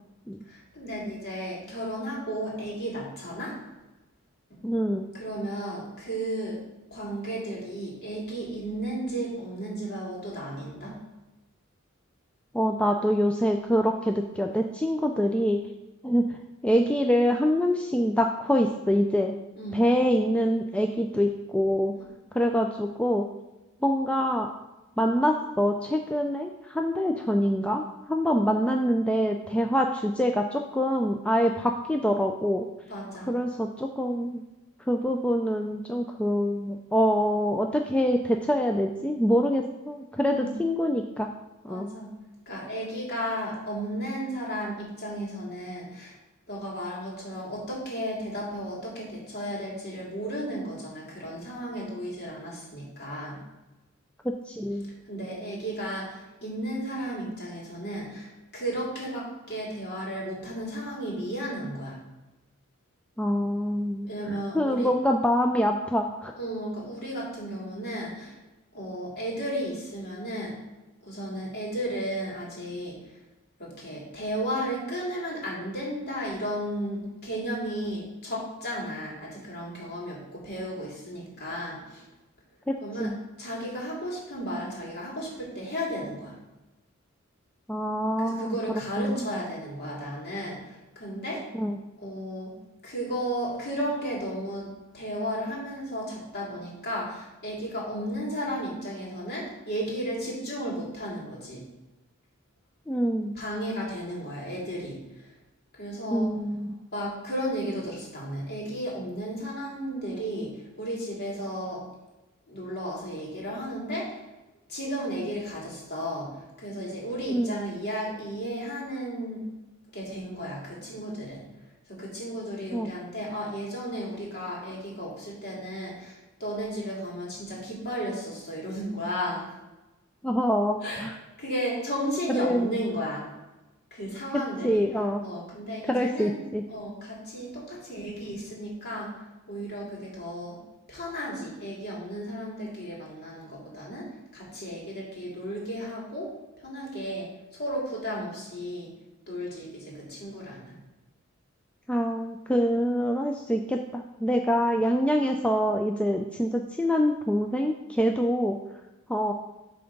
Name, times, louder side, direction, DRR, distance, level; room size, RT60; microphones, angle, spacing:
voice 1, 0.5-3.6 4.5-4.6 5.1-6.6 6.9-11.0 19.6-19.8 21.9-22.1 32.9-33.3 40.3-40.6 41.7-42.2 42.5-46.2 46.5-53.4 55.1-62.0 64.0-64.9 66.4-68.3 68.7-70.6 71.0-73.2 73.6-82.0 82.8-86.4 88.2-91.5 92.0-92.6 92.8-101.6 103.3-105.3 105.7-106.3 106.9-111.9 112.5-114.2 114.7-119.5 119.9-121.4 121.9-129.6 130.8-131.1 131.4-133.3 133.9-134.8 135.2-136.4 136.7-139.2 139.5-140.6 140.9-148.9 149.3-150.8, equal, 50° left, -4 dB, 2.4 m, -34 dB
voice 2, 4.6-5.1 12.5-15.6 16.0-16.4 16.6-19.4 19.7-21.9 22.3-23.3 23.8-24.5 25.0-32.7 33.3-34.4 34.9-41.3 41.6-41.9 54.5-54.9 63.2-66.3 82.7-83.1 87.7-89.2 91.6-91.7 102.9-103.4 106.1-106.7 117.3-117.6 122.7-122.9 130.2-131.1 132.3-132.7 134.3-135.2 135.9-136.6 151.9-158.6 159.1-159.3, equal, 5° left, 3 dB, 0.3 m, -25 dB
7.5 x 3.4 x 5.2 m, 1.0 s
head